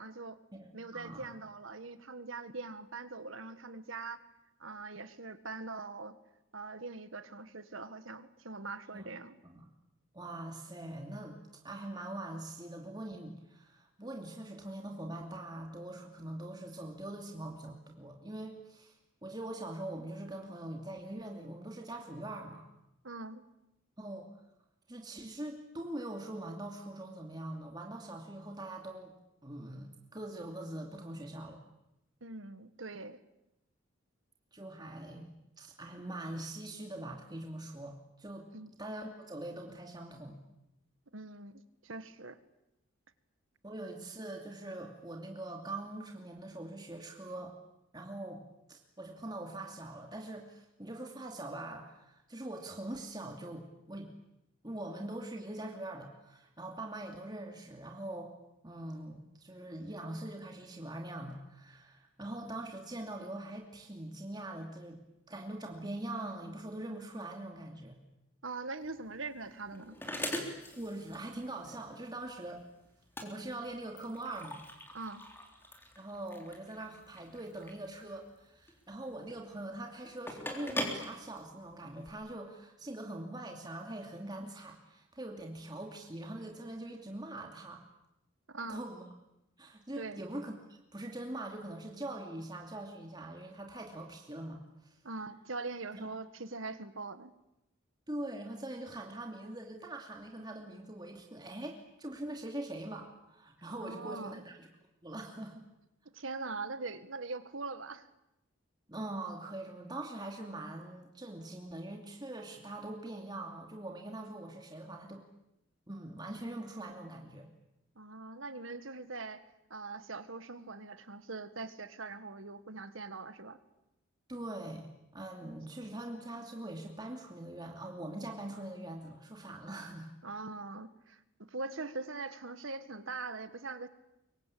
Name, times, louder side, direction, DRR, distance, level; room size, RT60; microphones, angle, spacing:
voice 1, 0.0-0.4 0.7-4.2 4.6-6.2 6.5-9.4 23.0-23.4 32.2-33.2 38.5-38.7 41.1-42.4 68.4-70.0 74.9-75.3 88.5-88.8 90.0-90.2 95.0-97.3 103.8-104.4 106.1-108.1 117.9-119.4 119.7-123.6 130.2-133.9, right 3 dB, 75° right, 12 dB, 1.7 m, -42 dB
voice 2, 0.5-1.3 8.9-9.1 9.4-9.7 10.1-11.4 11.6-19.0 19.2-22.6 24.0-24.3 24.9-29.1 29.4-31.6 34.5-38.5 38.8-40.4 43.6-47.5 47.9-48.4 48.7-54.1 54.6-58.3 58.6-65.0 65.3-68.0 70.8-72.6 73.2-74.6 76.0-87.8 88.6-89.0 89.6-95.0 95.9-96.1 98.1-104.7 105.0-105.7 108.9-115.2 115.9-117.5 124.3-130.1, right 1 dB, 20° right, 2 dB, 2.7 m, -43 dB
sound 1, 68.8-82.1, left 1 dB, 10° left, 3.7 m, -43 dB
26.0 x 23.5 x 8.6 m, 0.87 s
head